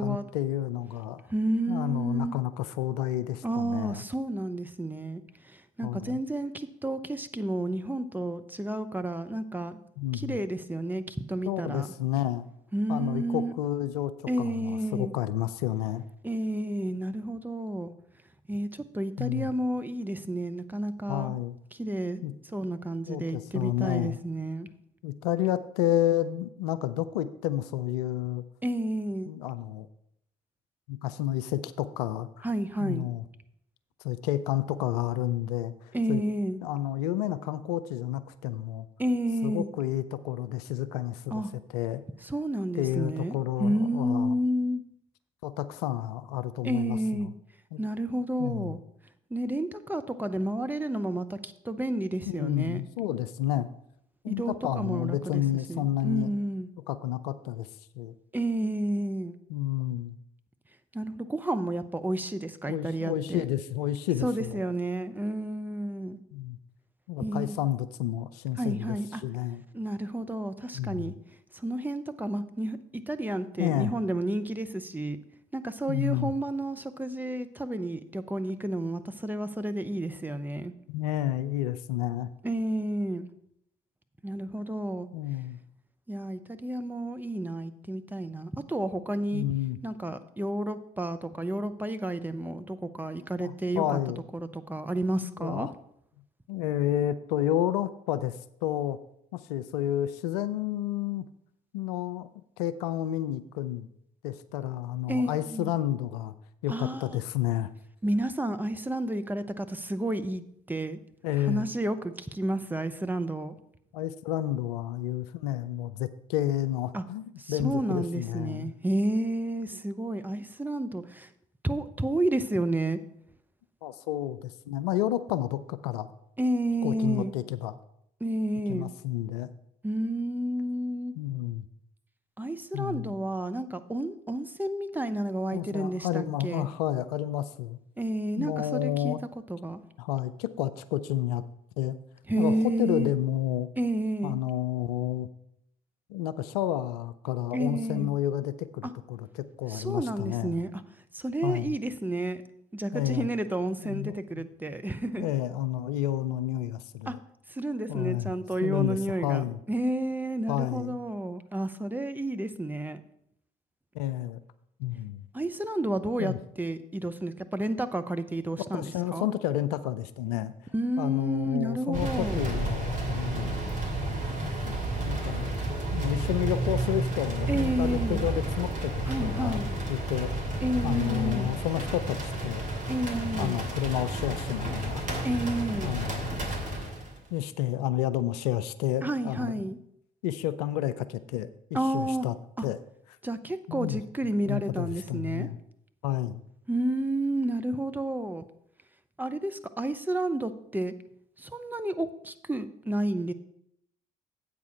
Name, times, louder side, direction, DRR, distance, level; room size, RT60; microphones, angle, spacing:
voice 1, 0.0-1.2 1.7-4.0 5.8-6.2 10.0-10.4 11.5-12.5 12.9-14.1 14.4-16.0 19.2-19.5 21.1-21.6 22.2-22.3 23.1-24.2 25.0-28.4 29.3-29.9 30.9-32.3 32.8-33.2 34.0-36.2 36.6-38.9 39.4-41.4 41.7-42.0 42.7-44.3 45.4-47.3 47.7-47.8 48.4-48.8 52.3-53.7 54.2-56.3 56.9-57.7 58.0-58.1 59.5-60.2 62.7-64.6 66.3-66.6 67.1-69.0 69.2-69.6 70.7-71.1 73.6-73.9 75.9-76.3 80.9-82.3 85.1-85.6 89.3-89.8 93.4-94.2 95.2-95.7 96.5-98.4 98.6-99.0 99.3-101.3 101.7-102.3 102.6-103.9 104.2-106.3 106.6-107.7 111.2-111.7 113.9-118.7 123.8-126.1 126.8-127.8 128.7-129.5 131.2-131.7 132.7-133.1 135.5-137.8 138.4-139.2 140.0-141.4 141.8-142.0 142.4-143.7 144.2-145.3 146.1-150.6 151.4-151.8 152.9-153.3 153.8-154.5 155.2-157.2 157.9-158.3 158.6-159.6 160.5-161.0 163.9-164.4 164.8-165.2 166.2-166.4 168.6-170.5 171.0-173.6 174.6-175.5 175.9-179.6 179.9-180.3 180.8-182.6 183.3-185.0 185.8-186.4 187.3-189.5 190.2-192.4 192.6-192.8 193.7-194.0 194.5-195.6 196.0-196.4, left 13 dB, 75° left, 14 dB, 0.4 m, -30 dB
voice 2, 1.3-2.3 3.4-9.8 10.1-11.9 12.7-13.5 14.3-15.1 16.2-17.9 18.5-21.3 21.8-22.2 22.5-24.7 28.6-29.3 32.4-33.1 35.9-36.6 39.0-39.7 41.3-41.5 42.2-44.8 46.6-47.3 47.8-48.8 49.3-52.8 54.3-55.4 55.7-56.7 58.3-59.4 60.9-63.4 64.2-66.2 67.2-67.6 68.6-69.2 69.7-71.1 71.5-75.2 75.5-80.7 82.4-83.3 84.2-85.1 86.1-89.5 89.8-93.8 94.3-95.7 105.1-105.7 106.7-107.2 108.0-111.0 111.5-113.6 116.9-117.0 117.4-121.3 121.6-123.0 126.4-127.3 128.2-128.9 129.8-131.1 132.4-136.7 138.0-139.2 139.5-139.8 142.3-143.1 143.8-144.4 147.5-148.1 148.8-148.9 149.7-150.7 151.1-152.4 152.7-155.3 157.1-157.2 157.5-163.0 165.3-169.3 170.7-172.4 177.5-178.2 179.1-179.7 180.6-181.5 182.9-183.6 185.2-185.9 189.0-189.8 191.7-192.3 192.6-192.7 193.2-195.5 196.7-198.4 199.2-200.9 201.4-203.3, right 1 dB, 10° right, 9 dB, 0.7 m, -31 dB
sound 1, 171.9-187.2, right 1 dB, 40° right, 2.4 m, -31 dB
8.1 x 4.8 x 7.0 m, 0.74 s
figure-of-eight pair, 50°, 20 cm